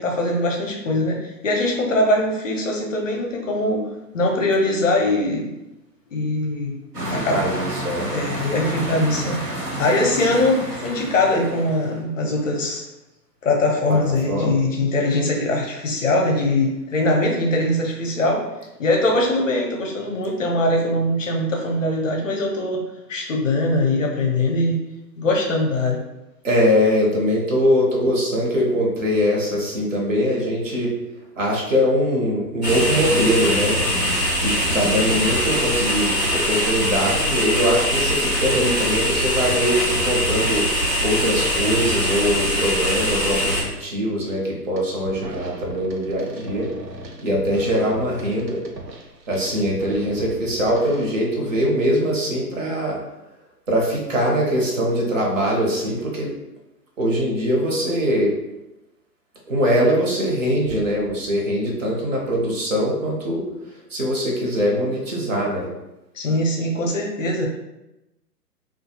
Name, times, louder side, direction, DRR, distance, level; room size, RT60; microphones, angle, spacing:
voice 1, 0.0-3.8 4.1-5.5 6.1-6.8 7.1-7.4 8.1-12.8 13.4-18.5 18.8-22.8 23.1-24.8 25.2-26.0 66.1-67.5, left 1 dB, 55° left, 0 dB, 0.5 m, -22 dB
sound 1, 6.9-12.0, right 1 dB, 65° right, 1.1 m, -30 dB
voice 2, 7.0-8.2 13.9-14.6 26.4-30.9 31.4-33.8 34.4-40.7 41.0-46.7 47.2-48.6 49.3-53.0 53.7-56.3 57.0-58.3 59.5-63.4 63.9-65.7, equal, 50° right, -2 dB, 0.8 m, -22 dB
sound 2, 32.6-43.6, equal, 30° right, 0.5 m, -22 dB
sound 3, 44.2-44.5 44.8-51.1, right 2 dB, 90° right, 0.7 m, -38 dB
2.3 x 2.2 x 2.6 m, 0.95 s
hypercardioid pair, 150°, 48 cm